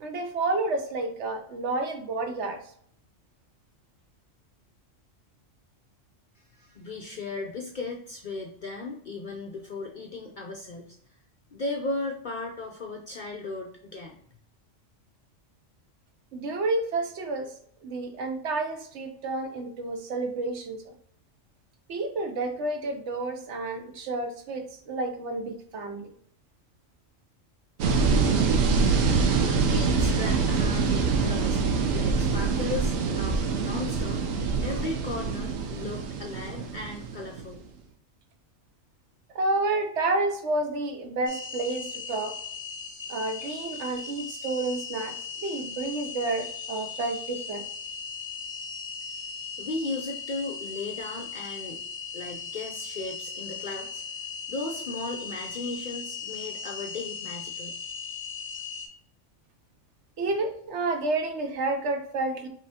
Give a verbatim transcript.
and they followed us like uh, loyal bodyguards. We shared biscuits with them even before eating ourselves. They were part of our childhood gang. During festivals, the entire street turned into a celebration zone. People decorated doors and shared sweets like one big family. Kids ran around in colorful like sparkles, laughing non-stop. Every corner looked alive and colorful. Our terrace was the best place to talk, uh, dream, and eat stolen snacks. The breeze there uh, felt different. We used to lay down and like guess shapes in the clouds. Those small imaginations made our day magical. Even uh, getting a haircut felt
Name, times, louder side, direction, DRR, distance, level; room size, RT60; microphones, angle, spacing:
voice 1, 0.0-2.6 16.3-17.5 17.8-20.9 21.9-26.1 39.3-42.3 43.1-45.1 45.4-47.6 60.2-62.5, right 2 dB, 65° right, 6 dB, 1.0 m, -30 dB
voice 2, 6.4-11.0 11.5-14.2 29.7-31.6 31.9-34.2 34.6-37.6 49.1-49.2 49.5-51.8 52.1-54.0 54.5-57.8, left 3 dB, 60° left, 1 dB, 0.5 m, -36 dB
sound 1, 27.8-37.5, right 4 dB, 85° right, 1.1 m, -25 dB
sound 2, 41.3-58.9, left 5 dB, 10° left, 0.8 m, -38 dB
5.6 x 3.0 x 2.7 m, 0.63 s
omnidirectional pair, 1.3 m